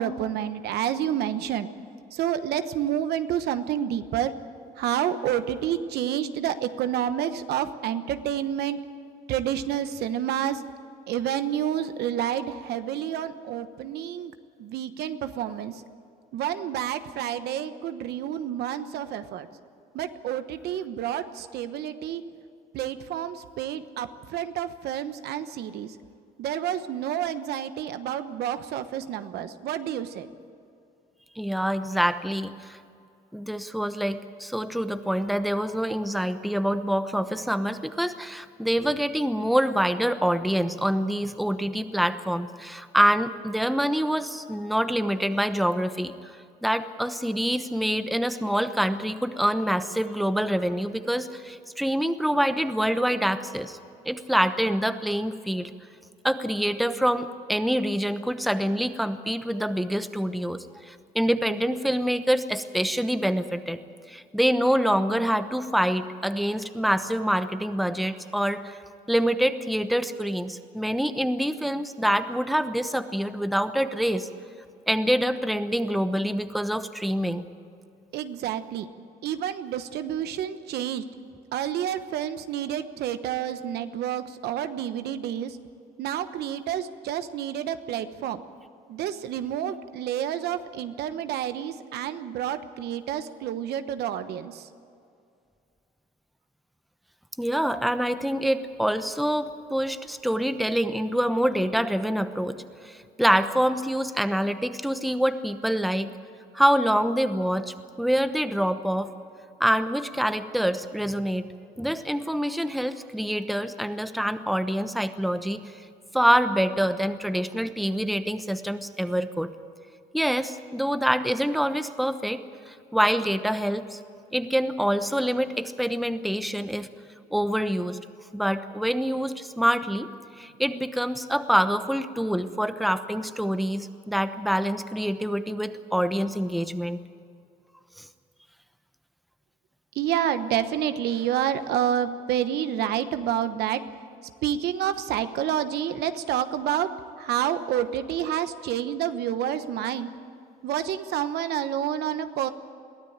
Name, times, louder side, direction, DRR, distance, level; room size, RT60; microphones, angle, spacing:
voice 1, 0.0-1.7 2.1-4.3 4.8-8.8 9.3-10.6 11.1-14.3 14.6-15.8 16.3-19.5 19.9-22.2 22.7-26.0 26.4-30.3 78.1-78.9 79.2-81.0 81.5-85.6 86.0-88.4 88.9-94.7 139.9-143.8 144.4-146.9 147.2-150.1 150.6-152.5, right 10 dB, 75° right, 10 dB, 1.1 m, -29 dB
voice 2, 31.4-32.8 33.3-46.1 46.6-53.8 54.0-55.7 56.2-63.8 64.1-68.8 69.1-74.3 74.9-77.5 97.4-102.6 102.8-106.1 106.5-109.1 109.6-111.5 111.8-115.6 116.1-119.5 120.1-122.4 122.7-124.0 124.3-126.9 127.3-128.0 128.3-130.1 130.4-137.0 138.0-138.1, equal, ahead, 10 dB, 1.0 m, -26 dB
22.5 x 15.0 x 8.8 m, 2.4 s
cardioid pair, 110°, 17 cm